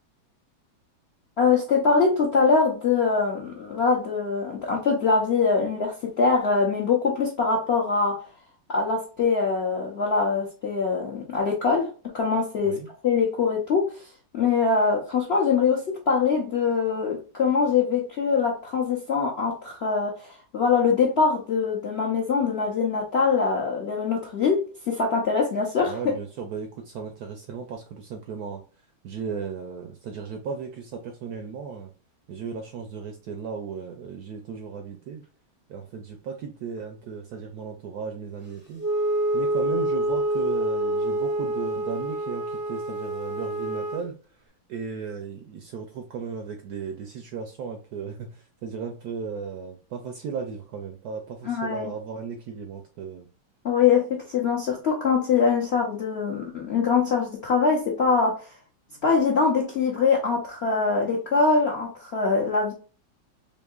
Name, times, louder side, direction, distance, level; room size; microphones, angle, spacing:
voice 1, 1.4-8.2 8.7-14.0 14.3-26.0 51.4-51.9 53.6-58.5 59.0-62.7, left 5 dB, 65° left, 0.6 m, -23 dB
voice 2, 25.9-28.6 29.0-31.9 32.3-35.2 35.7-38.8 39.3-44.1 44.7-53.3, right 6 dB, 75° right, 0.9 m, -35 dB
Wind instrument woodwind instrument, 38.8-44.1, right 1 dB, 30° right, 0.5 m, -27 dB
4.5 x 2.7 x 2.3 m
omnidirectional pair, 2.1 m